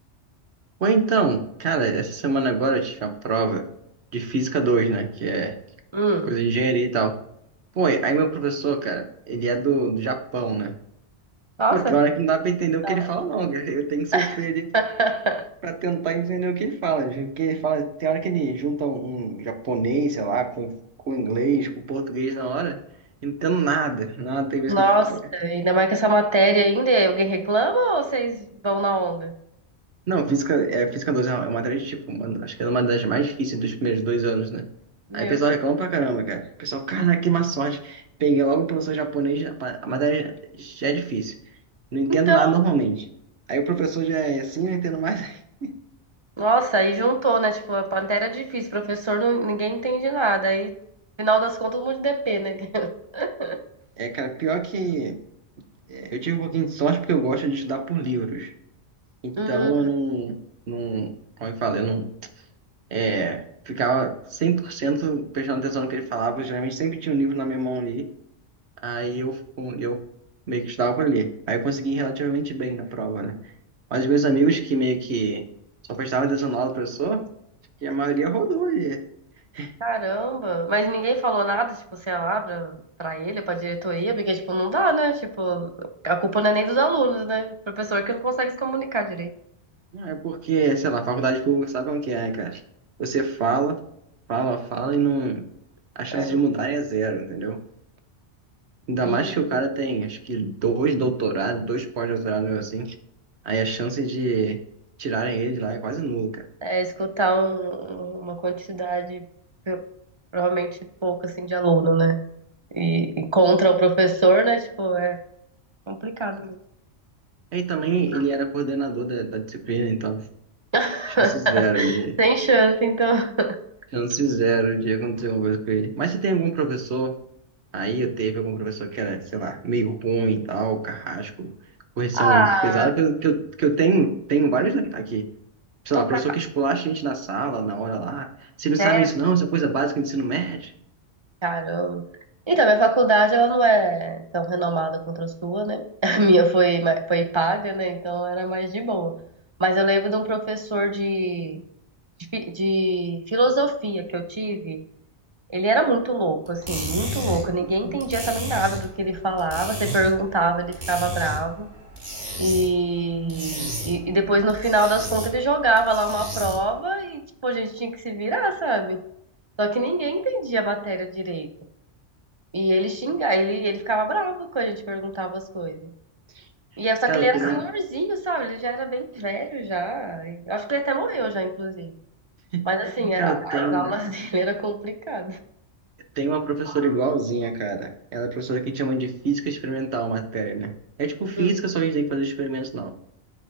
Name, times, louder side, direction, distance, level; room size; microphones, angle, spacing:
voice 1, 0.8-3.6 4.1-5.6 6.3-7.1 7.7-10.7 11.7-14.7 15.6-20.8 21.1-22.8 23.2-25.2 30.1-34.6 35.1-40.3 40.6-41.3 41.9-43.0 43.5-45.7 54.0-55.2 55.9-58.5 59.2-60.4 60.7-61.1 61.4-62.1 62.9-68.0 68.8-70.0 70.5-73.3 73.9-75.4 75.9-77.2 77.8-79.0 79.5-79.7 89.9-92.6 93.0-93.8 94.3-95.4 96.0-97.6 98.9-102.9 103.4-104.6 105.0-106.4 117.5-120.2 121.3-122.2 123.9-127.2 127.7-131.5 132.0-135.2 135.9-140.7 176.4-176.5 177.1-177.6 182.5-182.7 183.2-183.9 186.2-190.7 191.0-192.9, right 4 dB, 70° right, 1.2 m, -24 dB
voice 2, 5.9-6.3 11.6-12.0 12.8-13.1 14.1-14.4 14.7-15.5 24.7-29.3 35.1-35.4 42.3-42.6 46.4-50.7 51.2-53.6 59.4-59.9 79.8-89.3 96.1-96.4 99.0-99.6 106.6-109.2 109.7-109.8 110.3-112.2 112.7-115.2 115.9-116.6 118.1-118.2 120.7-123.6 132.1-132.9 135.9-136.2 138.8-139.1 141.4-142.0 142.5-149.2 149.6-151.6 152.2-154.8 155.5-161.7 162.4-169.0 169.6-171.5 172.5-175.9 176.8-181.9 182.7-185.4 186.7-186.8 191.4-191.5, right 2 dB, 30° right, 0.6 m, -23 dB
sound 1, 156.5-166.8, equal, 85° right, 3.3 m, -33 dB
13.0 x 4.8 x 2.7 m
omnidirectional pair, 1.2 m